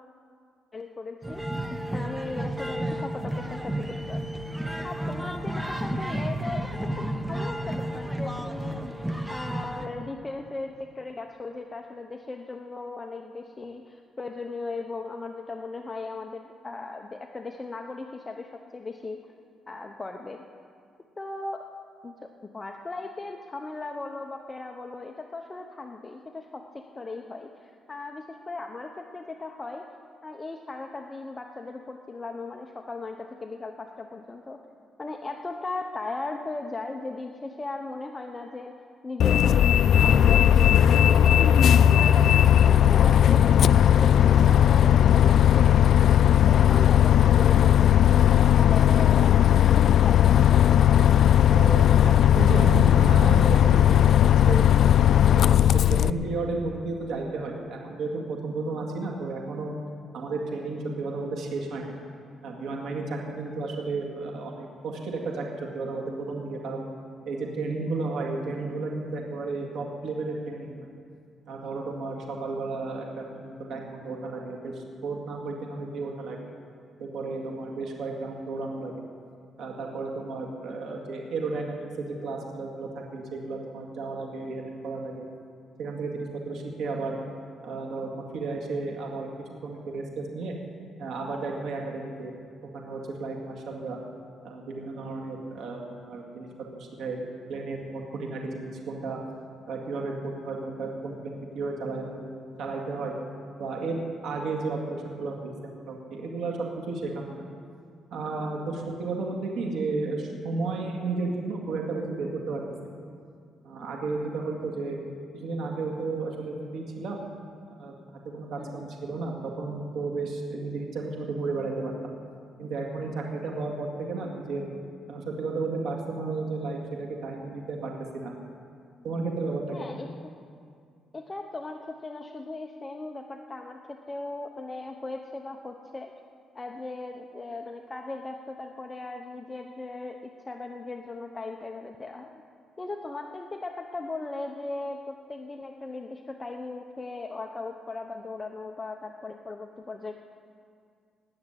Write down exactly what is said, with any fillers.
করেছি আমি সফলতা সার্টিফিকেট আর তোমাদের ডিফেন্সের সেক্টরে গেছো, যেটা আসলে দেশের জন্য অনেক বেশি প্রয়োজনীয় এবং আমার যেটা মনে হয় আমাদের আহ, একটা দেশের নাগরিক হিসাবে সবচেয়ে বেশি আহ, গর্বের। তো ওয়ার্ক লাইফের ঝামেলা বলো বা প্যারা বলো, এটা তো আসলে থাকবেই, সেটা সব সেক্টরেই হয়। আহ বিশেষ করে আমার ক্ষেত্রে যেটা হয়, আহ, এই সারাটা দিন বাচ্চাদের উপর চিল্লানো, মানে সকাল নয়টা থেকে বিকাল পাঁচটা পর্যন্ত, মানে এতটা টায়ার্ড হয়ে যায় যে দিন শেষে আর মনে হয় না যে নিজের জন্য কোনো ভালো কিছু করবো। সারাটা দিন বিরক্ত লাগে যে আহ, আসলে কেন এত ভালো লাগে না। আসলে কি হয় যে ট্রেনিং পিরিয়ডের মধ্যে দিয়ে তো যাইতে হয়। এখন যেহেতু প্রথম প্রথম আছি না, তো এখনো আমাদের ট্রেনিং সত্যি কথা বলতে শেষ হয়নি। আহ, বিমান বাহিনীর চাকরি কিন্তু আসলে আহ, অনেক কষ্টের একটা চাকরি সত্যি কথা বলতে প্রথম দিকে, কারণ এই যে ট্রেনিং গুলো হয় এই ট্রেনিং গুলো কিন্তু একেবারে টপ লেভেলের ট্রেনিং হয়। আহ, ধরো তোমার সকালবেলা একটা নিয়মিত টাইম মতো ওঠা লাগে, বেশ ভোর না হইতে না হইতে ওঠা লাগে। এরপরে তোমার বেশ কয়েক রাউন্ড দৌড়ানো লাগে। আহ, তারপরে তোমার আহ, যে এরোডাইনামিক্স এর যে ক্লাস গুলো থাকে সেগুলো তোমার যাওয়া লাগে, অ্যাটেন্ড করা লাগে। সেখান থেকে জিনিসপত্র শিখে আবার আহ, ধরো তোমার ফিরে এসে আবার কিছুক্ষণ একটু রেস্ট টেস্ট নিয়ে আহ, আবার যাইতে হয় একাডেমিতে। ওখানে হচ্ছে ফ্লাইট মার্শালরা বিভিন্ন ধরনের আহ, তোমার জিনিসপত্র শিখায়, প্লেনের খুঁটিনাটি জিনিস কোনটা আহ, কিভাবে করতে হয়, কোনটা কোন প্লেনকে কিভাবে চালায় চালাইতে হয়, বা এর আগে যে অপারেশন গুলো হয়েছে মোটামুটি এগুলা সবকিছুই শেখানো হয়। আহ তো সত্যি কথা বলতে কি যে সময় নিজের জন্য খুব একটা বেশি বের করতে পারতেছি না। আহ, আগে যেটা হইতো যে কিছুদিন আগেও তো আসলে ফ্রি ছিলাম, আহ, হাতে কোনো কাজ কাম ছিল না, তখন তো বেশ নিজের ইচ্ছা খুশি মতো ঘুরে বেড়াইতে পারতাম। কিন্তু এখন এই চাকরিটা হওয়ার পর থেকে না, নিজের আহ, সত্যি কথা বলতে পার্সোনাল যে লাইফ সেটাকে টাইম দিতে পারতেছি না। তোমার ক্ষেত্রে ব্যাপারটা হ্যাঁ, কেমন? এটা এটা তোমার ক্ষেত্রে না, শুধু এই সেম ব্যাপারটা আমার ক্ষেত্রেও মানে হয়েছে বা হচ্ছে। আহ, যে আহ, মানে কাজের ব্যস্ততার পরে আর নিজের আহ, ইচ্ছা বা নিজের জন্য টাইমটা এভাবে দেওয়া হয় না। কিন্তু তোমাদের যে ব্যাপারটা বললে যে প্রত্যেক দিন একটা নির্দিষ্ট টাইমে উঠে ওয়ার্কআউট করা বা দৌড়ানো বা তারপরে পরবর্তী পর্যায়ে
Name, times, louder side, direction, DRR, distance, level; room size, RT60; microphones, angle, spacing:
voice 1, 0.7-1.4 1.9-4.2 4.8-8.9 9.3-19.2 19.7-20.4 21.2-21.7 22.0-29.9 30.2-34.6 35.0-38.7 39.0-41.4 41.8-44.2 44.5-45.8 46.5-51.0 118.6-118.8 129.7-130.1 131.1-136.1 136.5-142.3 142.8-150.2, left 3 dB, 20° left, 3 dB, 0.8 m, -37 dB
sound 1, 1.2-9.9, right 1 dB, 10° right, 0.9 m, -32 dB
Bus, 39.2-56.1, left 10 dB, 65° left, 0.3 m, -18 dB
voice 2, 51.5-54.6 55.1-55.5 55.9-59.7 60.1-62.0 62.4-66.9 67.2-70.8 71.5-76.5 77.0-79.0 79.6-85.3 85.8-87.2 87.6-89.3 89.6-90.5 91.0-92.3 92.7-94.0 94.4-97.2 97.5-99.2 99.7-102.2 102.6-103.1 103.6-107.4 108.1-112.6 113.6-115.0 115.3-117.2 117.8-117.9 118.3-121.9 122.6-124.7 125.1-128.5 129.0-129.8, right 3 dB, 85° right, 0 dB, 2.0 m, -33 dB
18.0 x 7.4 x 9.9 m, 2.2 s
cardioid pair, 125°, 0 cm